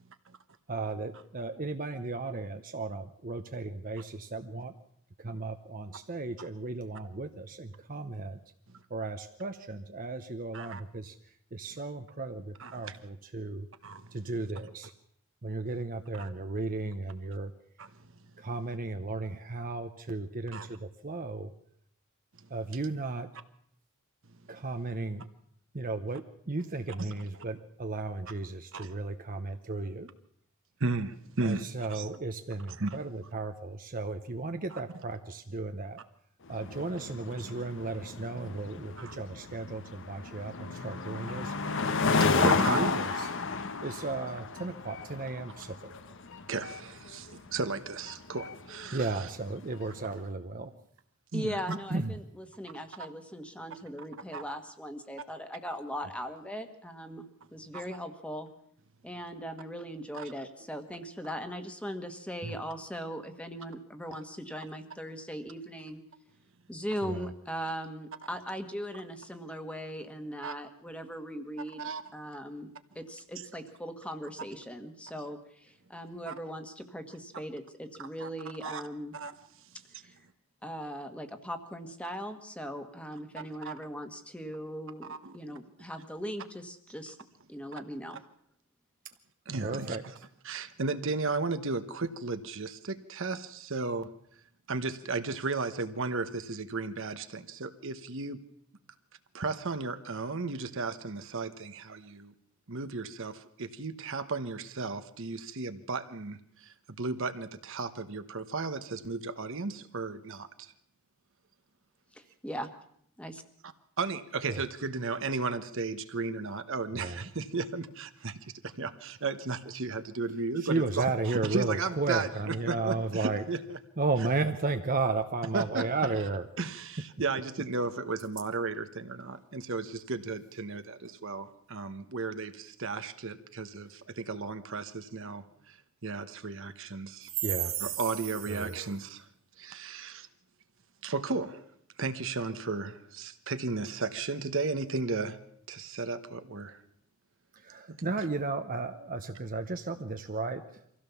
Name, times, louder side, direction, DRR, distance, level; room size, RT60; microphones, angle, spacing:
voice 1, 0.7-4.7 5.2-8.4 8.9-11.2 11.5-13.7 14.1-14.9 15.4-17.5 18.4-21.5 22.5-23.3 24.5-25.3 25.7-30.1 31.4-36.0 36.5-41.5 42.1-43.3 43.8-45.9 48.9-50.7 51.7-52.1 62.4-62.5 67.0-67.3 89.6-90.3 114.5-114.6 116.9-117.3 120.6-123.4 124.0-126.5 137.4-137.7 138.5-138.7 147.5-150.8, right 3 dB, 40° right, 7 dB, 0.8 m, -34 dB
voice 2, 12.6-13.0 13.8-14.1 16.2-16.3 17.8-17.9 20.5-20.7 28.7-28.9 30.8-32.1 32.8-33.0 34.7-34.8 39.0-39.2 42.2-43.4 46.5-49.1 51.3-51.6 54.3-54.4 57.7-57.8 60.1-60.3 70.4-70.5 71.8-72.0 76.3-76.4 78.0-78.3 78.6-78.8 79.1-79.3 83.6-83.7 85.1-85.4 89.5-90.0 90.4-94.1 94.7-98.4 99.3-102.3 102.7-110.7 114.0-123.8 125.5-125.9 126.6-135.8 136.0-137.3 137.8-139.3 139.6-140.3 141.0-141.6 142.0-145.4 145.7-146.8 147.9-148.0, right 3 dB, 60° right, 10 dB, 1.1 m, -34 dB
sound 1, 36.5-50.0, left 4 dB, 60° left, 1.1 m, -32 dB
voice 3, 51.3-57.3 57.5-58.5 59.0-66.0 66.7-79.2 80.0-80.1 80.6-85.1 85.3-87.2 87.5-88.2 112.1-112.7 113.2-113.4, equal, 5° left, 7 dB, 1.5 m, -39 dB
24.0 x 16.0 x 7.1 m, 0.68 s
head